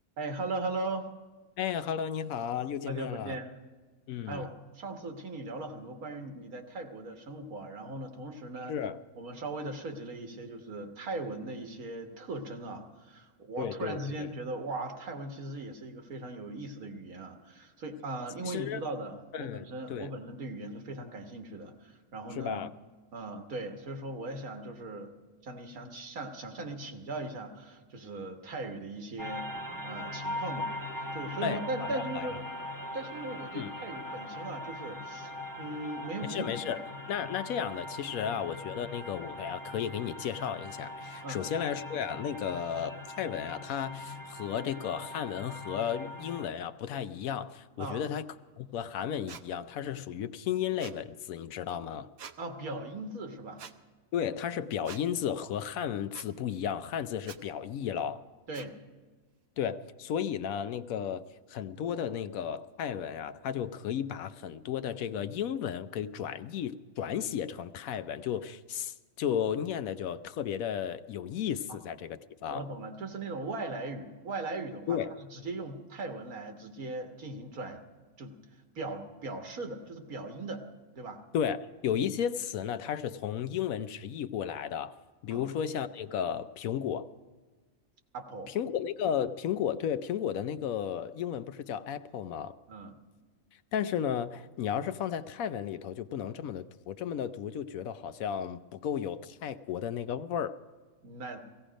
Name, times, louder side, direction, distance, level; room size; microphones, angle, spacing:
voice 1, 0.2-1.1 2.9-3.5 4.3-8.7 9.2-22.6 23.1-25.1 25.4-29.5 29.8-30.7 31.1-32.5 32.9-35.3 35.6-36.8 38.1-38.8 41.2-41.4 47.8-48.0 52.4-53.6 58.5-58.8 72.5-75.0 75.3-77.8 78.2-78.4 78.8-80.6 81.0-81.2 85.3-85.5 88.1-88.5 92.7-93.0 101.0-101.5, right 2 dB, 90° right, 1.8 m, -39 dB
voice 2, 1.6-3.4 4.1-4.5 8.7-9.0 13.6-14.3 18.4-18.8 19.3-20.1 22.3-22.7 31.4-32.3 33.5-33.7 36.2-36.8 37.1-48.3 48.6-52.1 54.1-58.2 59.6-61.2 61.5-72.6 74.9-75.1 81.3-84.9 85.2-87.1 88.5-92.5 93.7-100.6, left 9 dB, 80° left, 1.1 m, -34 dB
sound 1, 29.2-46.5, left 1 dB, 20° right, 0.7 m, -41 dB
sound 2, 49.3-49.4 50.8-51.0 52.2-52.4 53.6-53.7 54.8-55.0 56.1-56.3 57.2-57.4 58.5-58.7, right 7 dB, 60° right, 0.8 m, -46 dB
16.5 x 16.5 x 5.1 m
omnidirectional pair, 1.5 m